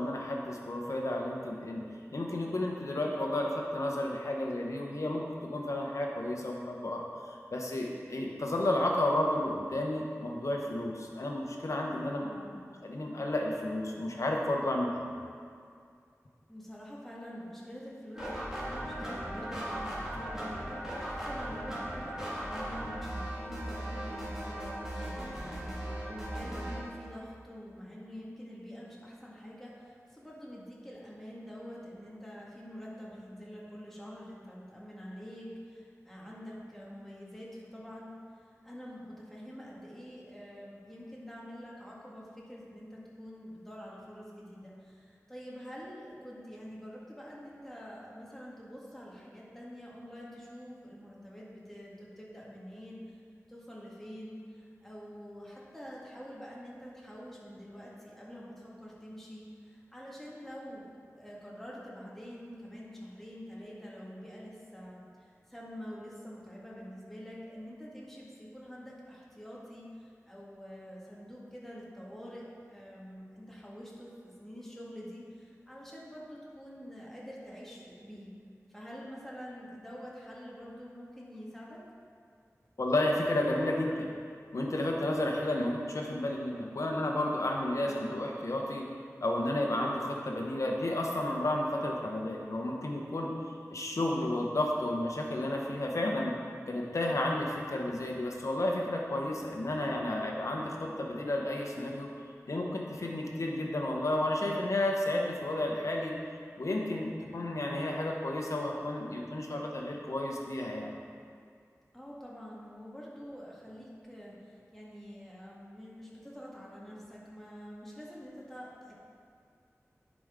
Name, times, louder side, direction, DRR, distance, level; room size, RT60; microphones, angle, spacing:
voice 1, 0.0-1.8 2.1-12.3 12.8-15.1 82.8-84.1 84.5-88.8 89.2-93.3 93.7-96.3 96.7-102.1 102.5-106.1 106.6-110.9, left 1 dB, 70° left, 0 dB, 1.0 m, -32 dB
voice 2, 12.2-12.6 16.5-38.1 38.6-53.2 53.5-60.8 61.1-78.3 78.7-81.8 87.8-88.1 111.9-118.9, equal, 5° left, -5 dB, 1.7 m, -46 dB
sound 1, 18.1-26.8, right 1 dB, 10° right, 2.0 m, -38 dB
9.8 x 5.2 x 3.7 m, 2.3 s
wide cardioid pair, 75°, 6 cm